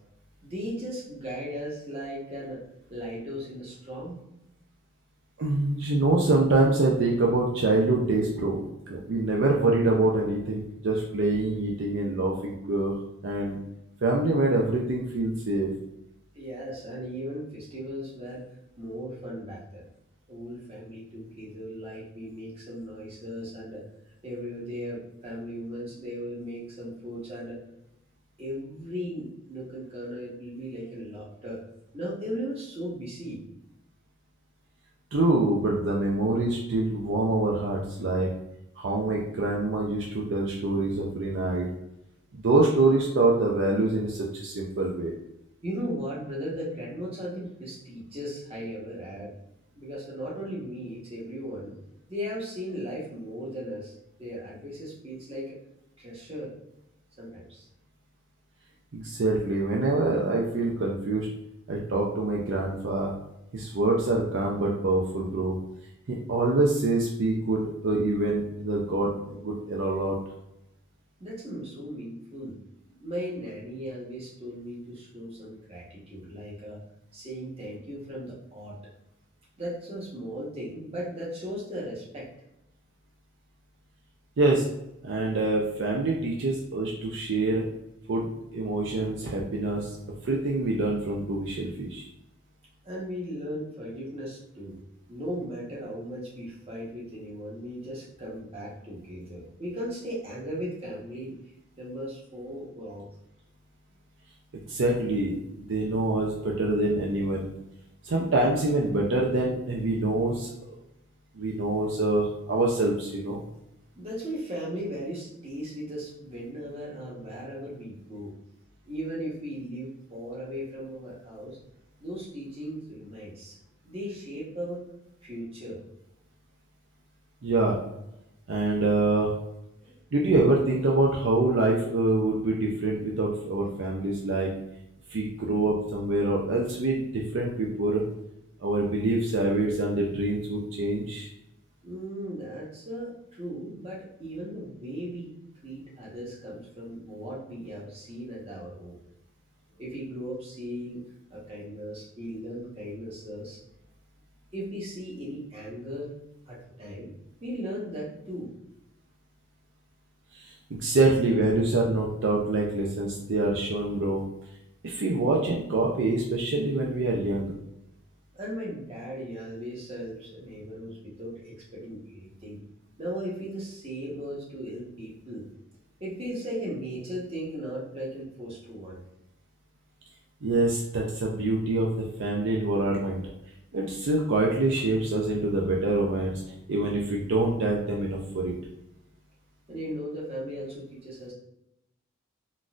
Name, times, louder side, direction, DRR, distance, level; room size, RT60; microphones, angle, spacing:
voice 1, 0.4-2.6 2.9-4.2 16.3-18.4 18.8-19.9 20.3-23.8 24.2-27.6 28.4-31.6 31.9-33.4 45.6-49.4 49.7-51.8 52.1-53.9 54.2-55.6 56.0-56.5 57.2-57.6 71.2-72.5 73.0-76.8 77.1-78.8 79.6-82.3 92.8-94.8 95.1-101.4 101.8-103.1 114.0-118.3 118.9-121.6 122.0-123.5 123.8-124.9 125.2-125.8 129.8-129.9 141.8-145.3 145.6-149.0 149.7-151.0 151.3-153.6 154.5-156.1 156.5-157.1 157.4-158.5 168.3-172.6 173.0-175.4 176.0-179.0 189.7-191.3, equal, 30° right, -5 dB, 1.0 m, -37 dB
voice 2, 5.4-13.0 13.2-13.6 14.0-15.7 35.1-38.3 38.8-41.7 42.3-45.1 58.9-61.3 61.7-63.1 63.5-65.6 66.1-70.2 84.4-84.6 85.0-87.6 88.1-88.3 88.5-89.9 90.2-92.0 104.7-107.5 108.0-110.5 111.4-113.4 127.4-127.8 128.5-129.3 130.1-134.5 135.1-138.0 138.6-141.3 160.3-160.5 160.8-164.2 164.8-167.5 180.4-183.2 183.7-186.4 186.7-188.5, right 2 dB, 60° right, -2 dB, 0.5 m, -25 dB
3.8 x 2.5 x 2.4 m, 0.84 s
head